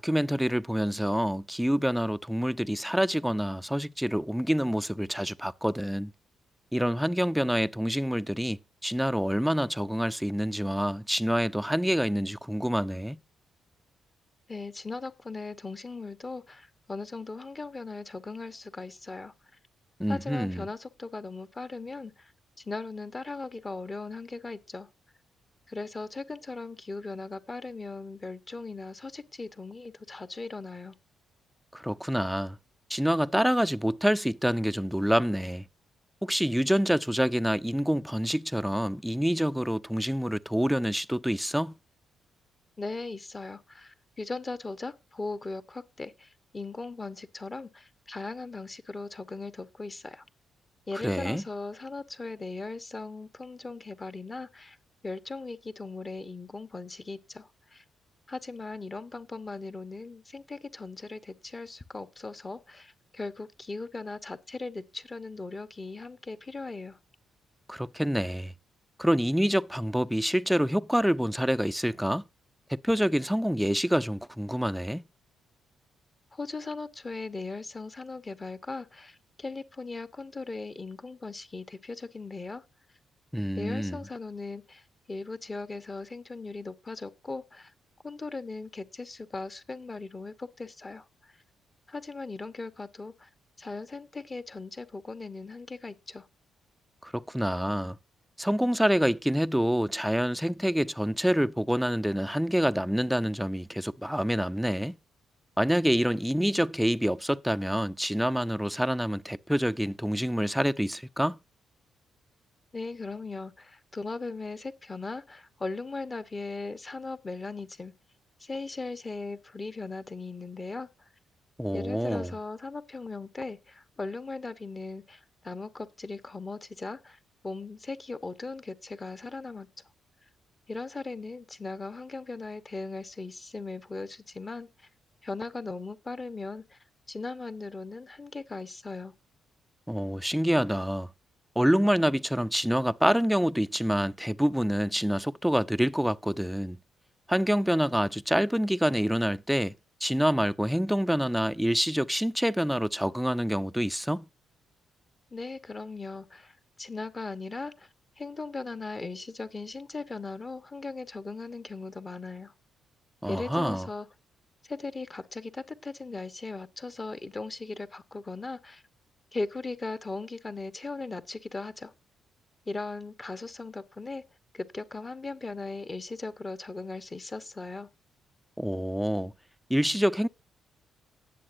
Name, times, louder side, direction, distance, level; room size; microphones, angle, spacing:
voice 1, 0.0-6.1 6.7-13.2 20.0-20.7 31.7-32.6 32.9-35.6 36.2-41.7 51.0-51.4 67.7-68.5 69.0-72.2 72.7-75.0 83.3-84.0 97.0-98.0 98.4-105.0 105.6-111.4 121.6-122.3 139.9-141.1 141.6-146.8 147.3-149.7 150.0-154.3 163.2-163.9 178.6-179.3 179.7-180.3, equal, ahead, 0.5 m, -27 dB
voice 2, 14.5-19.3 20.1-22.3 22.6-24.9 25.7-31.0 42.8-50.2 50.9-54.8 55.0-57.8 58.3-67.0 76.3-82.6 83.6-84.8 85.1-87.7 88.0-91.0 91.9-93.3 93.6-96.3 112.7-117.9 118.4-120.9 121.7-129.7 130.7-134.9 135.2-136.8 137.1-139.1 155.3-157.9 158.2-162.5 163.3-164.1 164.6-168.8 169.3-171.9 172.7-174.2 174.5-177.9, left 3 dB, 30° left, 1.1 m, -38 dB
18.5 x 7.4 x 2.7 m
hypercardioid pair, 45°, 0 cm